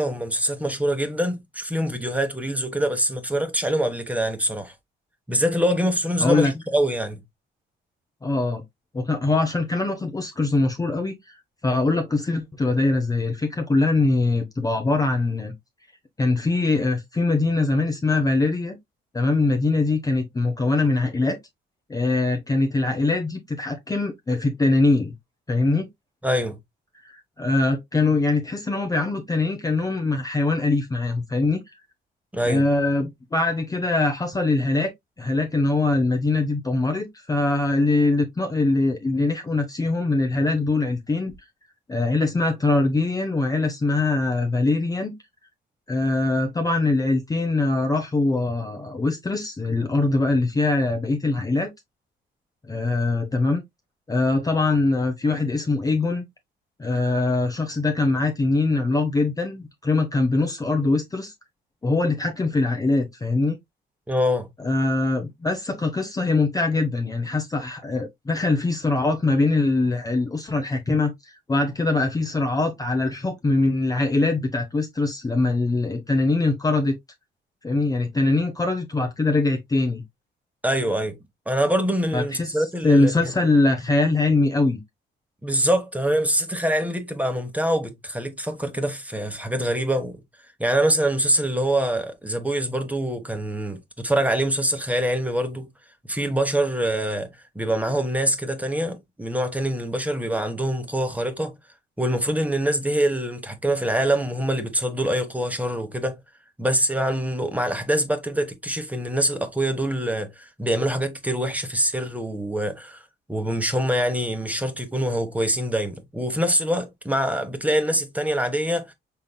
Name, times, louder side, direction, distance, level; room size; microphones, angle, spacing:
voice 1, 0.0-4.7 5.3-7.2 26.2-26.6 32.3-32.7 64.1-64.5 80.6-81.2 81.5-83.1 85.4-90.2 90.6-95.7 96.1-97.3 97.5-101.5 102.0-106.2 106.6-113.0 113.3-118.9, right 1 dB, 5° right, 1.1 m, -24 dB
voice 2, 6.2-6.5 8.2-8.6 8.9-11.4 11.6-15.5 16.2-18.8 19.1-21.4 21.9-25.1 25.5-25.9 27.0-31.6 32.5-34.9 35.2-41.3 41.9-45.1 45.9-51.7 52.7-53.6 54.1-56.2 56.8-61.3 61.8-63.5 64.6-77.0 77.6-80.0 82.1-84.8, left 2 dB, 20° left, 0.7 m, -22 dB
5.4 x 3.7 x 2.2 m
cardioid pair, 90°, 20 cm